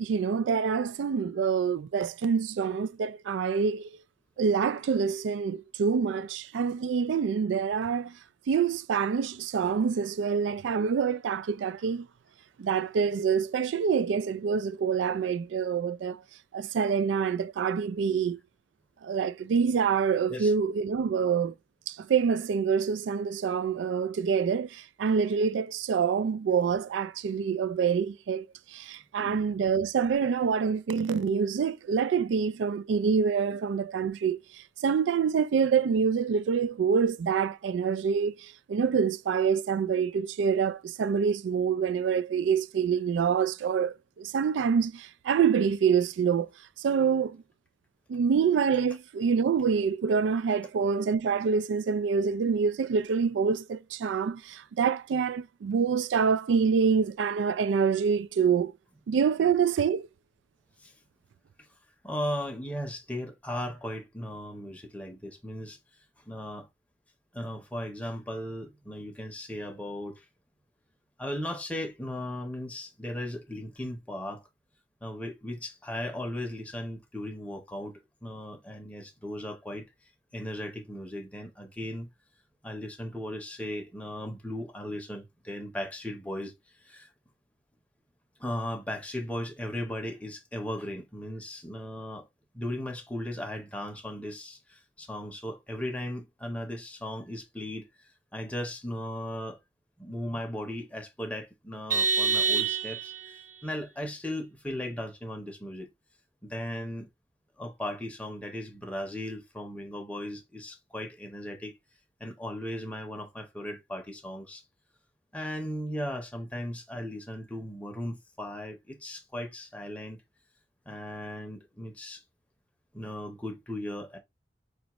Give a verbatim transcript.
You know, there are some uh, Western songs that I like to listen too much, and even there are few Spanish songs as well. Like, have you heard Taki Taki? That is, uh, especially, I guess it was a collab made uh, with the uh, Selena and the Cardi B. Like, these are a Yes. few, you know, uh, famous singers who sang the song uh, together, and literally that song was actually a very hit. And uh, somewhere, you know what, I feel the music, let it be from anywhere from the country, sometimes I feel that music literally holds that energy, you know, to inspire somebody, to cheer up somebody's mood whenever if he is feeling lost, or sometimes everybody feels low. So meanwhile, if you know we put on our headphones and try to listen to some music, the music literally holds the charm that can boost our feelings and our energy too. Do you feel the same? Uh, yes, there are quite uh, music like this. Means, uh, uh, for example, uh, you can say about. I will not say uh, means there is Linkin Park, uh, whi- which I always listen during workout, uh, and yes, those are quite energetic music. Then again, I listen to what is say uh, Blue. I listen then Backstreet Boys. Uh, Backstreet Boys, everybody is evergreen. Means uh, during my school days, I had danced on this song. So every time another song is played, I just uh, move my body as per that uh, all my old steps, and I, I still feel like dancing on this music. Then a party song that is Brazil from Wingo Boys is quite energetic and always my one of my favorite party songs. And yeah, sometimes I listen to Maroon five. It's quite silent and it's, you know, good to hear.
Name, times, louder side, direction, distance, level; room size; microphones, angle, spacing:
voice 1, 0.0-3.9 4.4-8.1 8.5-12.1 12.6-16.2 16.5-18.4 19.0-21.5 21.9-28.5 28.7-34.4 34.8-38.4 38.7-46.5 46.8-47.4 48.1-58.7 59.1-60.1, right 6 dB, 75° right, 0.3 m, -26 dB
voice 2, 29.2-29.5 60.8-60.9 62.0-65.8 66.3-66.7 67.3-70.2 71.2-74.4 75.0-79.9 80.3-82.1 82.6-86.5 86.8-87.1 88.4-92.3 92.5-99.6 100.0-105.9 106.4-107.1 107.6-111.7 112.2-114.6 115.3-120.2 120.9-122.2 122.9-124.2, left 1 dB, 5° left, 0.7 m, -37 dB
Vehicle horn car horn honking, 101.9-103.3, right 5 dB, 45° right, 0.8 m, -26 dB
5.0 x 2.4 x 2.9 m
head